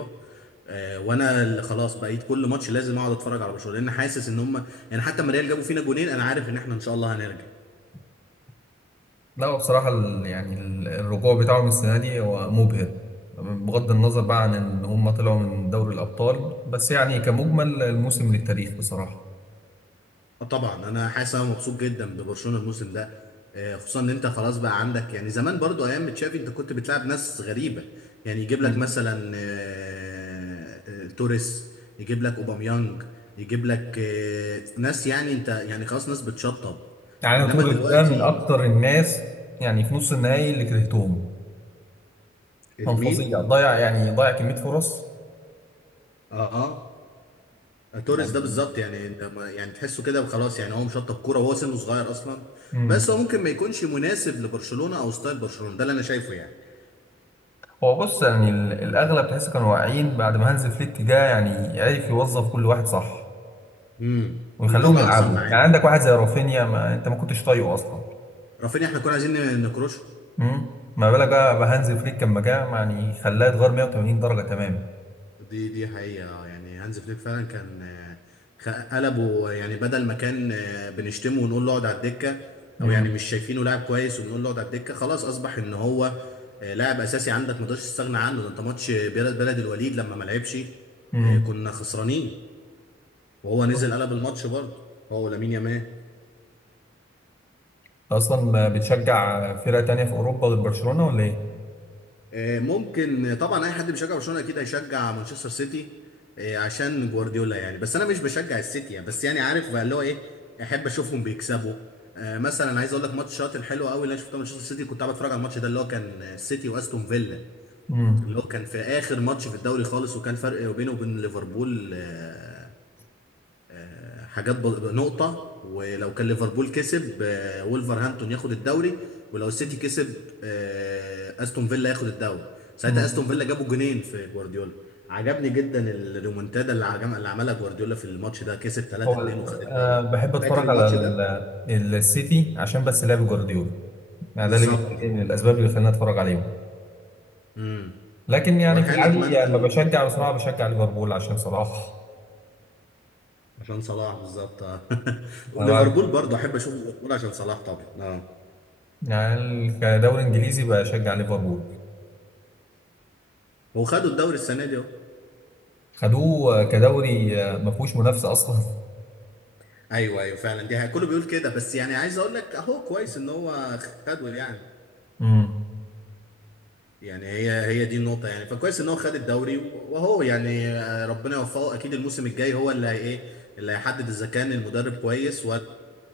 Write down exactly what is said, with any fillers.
آه وانا اللي خلاص بقيت كل ماتش لازم اقعد اتفرج على برشلونه، لان حاسس ان هم يعني حتى لما ريال جابوا فينا جونين انا عارف ان احنا ان شاء الله هنرجع. لا هو بصراحة ال- يعني ال- الرجوع بتاعهم السنة دي هو مبهر، بغض النظر بقى عن إن هم طلعوا من دوري الأبطال، بس يعني كمجمل الموسم للتاريخ بصراحة. آه طبعا انا حاسس انا مبسوط جدا ببرشلونه الموسم ده. آه خصوصا ان انت خلاص بقى عندك يعني زمان برضو ايام تشافي انت كنت بتلعب ناس غريبه، يعني يجيب لك مم. مثلا آه آه توريس، يجيب لك اوباميانج، يجيب لك آه ناس يعني انت يعني خلاص ناس بتشطب. يعني أنا انما توريس ده من دلوقتي أكتر الناس يعني في نص النهائي اللي كرهتهم. كان فظيع، المين. ضيع يعني ضيع كمية فرص. اه اه توريس ده يعني بالظبط يعني انت ما- يعني تحسه كده وخلاص، يعني هو مشطب كوره وهو سنه صغير اصلا. بس هو مم. ممكن ما يكونش مناسب لبرشلونه او ستايل برشلونه، ده اللي انا شايفه يعني. هو بص يعني ال- الأغلب تحس كانوا واعيين بعد ما هانز فليك جه، يعني عرف يوظف كل واحد صح امم ويخلوهم وبقى احسن يلعبوا. يعني معانا. عندك واحد زي رافينيا، ما انت ما كنتش طايقه اصلا. رافينيا احنا كنا عايزين نكروشه. امم ما بالك بقى بهانز فليك لما جه يعني خلاه يتغير مية وتمانين درجه تمام. دي دي حقيقة يعني هانز فليك فعلا كان آه، خ- قلبه، يعني بدل ما كان آه، بنشتمه ونقول له اقعد على الدكة، او يعني مش امم شايفينه لاعب كويس ونقول له اقعد على الدكة، خلاص اصبح ان هو آه، لاعب اساسي عندك ما تقدرش تستغنى عنه. ده انت ماتش بلد بلد الوليد لما ما لعبش آه، امم كنا خسرانين، وهو نزل قلب الماتش برضه هو لامين يامال. اصلا ما بتشجع فرقه تانية في اوروبا غير برشلونه ولا ايه؟ آه، ممكن طبعا اي حد بيشجع برشلونه اكيد هيشجع مانشستر سيتي آه، عشان جوارديولا يعني. بس انا مش بشجع السيتي يعني، بس يعني عارف بقى اللي هو ايه، احب اشوفهم بيكسبوا. آه، مثلا عايز اقول لك ماتشات الحلوه قوي اللي انا شفتها مانشستر سيتي، كنت قاعد اتفرج على الماتش ده اللي هو كان السيتي واستون فيلا، اللي هو امم كان في اخر ماتش في الدوري خالص، وكان فرق بينه وبين ليفربول آه، آه، حاجات ب- نقطه. ولو كان ليفربول كسب آه، وولفرهامبتون ياخد الدوري، ولو السيتي كسب آه، استون فيلا ياخد الدوري. ساعتها استون امم فيلا جابوا جونين في جوارديولا. عجبني جدا الريمونتادا اللي عجم- اللي عملها جوارديولا في الماتش ده، كسب هو ثلاثة اثنين ال- وخد الدوري. أه بحب فاكر اتفرج على الماتش ده؟ ال- السيتي عشان بس لعب جوارديولا، يعني ده اللي بالظبط بيخليني من الاسباب اللي خلاني اتفرج عليهم. امم لكن يعني في واحيانا العادي اتمنى لما ال... بشجع بصراحه بشجع ليفربول عشان صلاح. عشان صلاح بالظبط اه وليفربول برضه احب اشوف ليفربول عشان صلاح طبعا اه. يعني كدوري انجليزي بشجع ليفربول. وخدوا الدوري السنه دي اهو. خدوه كدوري ما فيهوش منافسه اصلا. ايوه ايوه فعلا دي حقيقة. كله بيقول كده، بس يعني عايز اقول لك اهو كويس ان هو خده يعني. امم يعني هي هي دي النقطه يعني، فكويس ان هو خد الدوري وهو يعني آه، ربنا يوفقه. اكيد الموسم الجاي هو اللي هي ايه اللي هيحدد اذا كان المدرب كويس ولا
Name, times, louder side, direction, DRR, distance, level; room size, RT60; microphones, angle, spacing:
voice 1, 0.0-7.5 20.4-23.1 23.5-31.6 32.0-33.0 33.4-36.8 37.3-38.3 42.8-43.3 46.3-46.8 47.9-56.5 64.0-64.4 64.7-65.7 68.6-70.0 75.5-78.2 78.6-82.4 82.8-90.7 91.2-92.3 93.4-94.7 95.1-95.9 102.3-105.9 106.4-110.2 110.6-111.8 112.1-117.4 118.2-122.7 123.7-132.4 132.8-134.7 135.1-140.0 140.4-141.2 144.4-145.1 147.6-147.9 148.7-149.8 153.6-158.2 163.7-164.9 169.9-174.6 177.0-185.6, left 3 dB, 55° left, 9 dB, 0.7 m, -26 dB
voice 2, 9.4-12.9 13.4-19.1 28.6-28.8 37.2-39.2 39.6-41.3 42.9-45.0 48.2-48.3 52.7-53.0 57.8-63.2 64.6-68.0 70.4-70.7 71.0-74.8 82.8-83.1 91.1-91.4 98.1-101.4 107.1-107.2 117.9-118.2 129.6-129.7 132.9-133.1 139.0-143.7 144.3-146.5 148.3-151.9 155.6-155.9 159.0-161.6 165.9-168.7 175.2-175.6, left 1 dB, 15° left, 9 dB, 1.0 m, -20 dB
26.5 x 15.5 x 7.7 m, 2.2 s
head